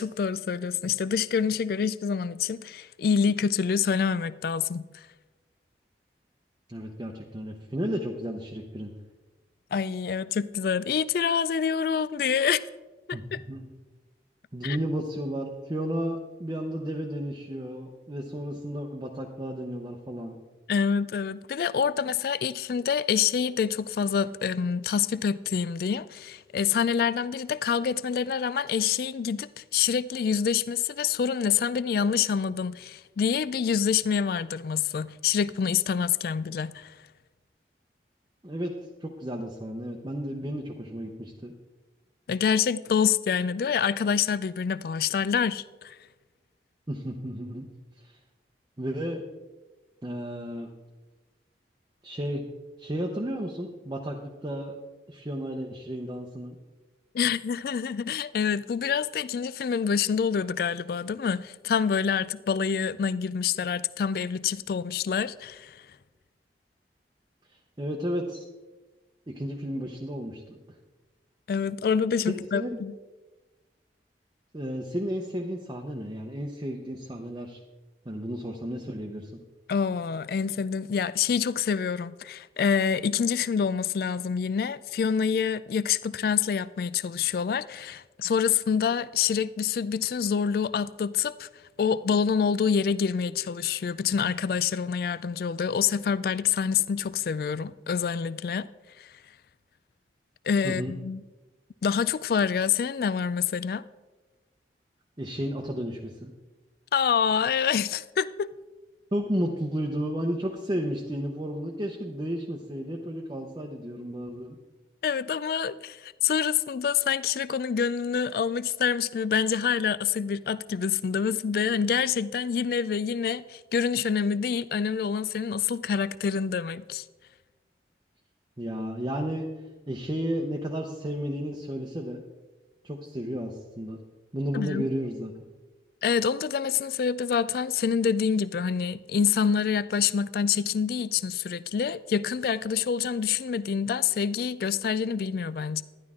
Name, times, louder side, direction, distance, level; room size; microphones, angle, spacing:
voice 1, 0.0-5.0 9.7-12.6 13.1-13.4 14.6-14.8 20.7-36.9 42.3-46.0 57.1-65.8 71.5-72.9 79.7-91.5 91.8-98.7 99.0-99.1 100.5-101.2 101.8-103.8 106.9-108.5 115.0-127.1 134.5-134.8 136.0-145.8, left 7 dB, 55° left, 0.3 m, -26 dB
voice 2, 6.7-8.9 13.1-13.6 14.5-20.4 38.4-38.7 39.0-41.5 46.9-47.7 48.0-48.2 48.8-49.2 50.0-50.7 52.0-52.4 52.8-54.8 55.1-56.6 67.5-68.4 69.3-70.6 72.3-72.8 74.5-77.6 78.1-79.3 100.6-100.9 105.2-106.3 109.1-114.6 128.6-129.5 129.9-132.2 132.8-134.0 134.3-135.5, equal, 25° right, 0.7 m, -33 dB
11.5 x 11.0 x 3.6 m
head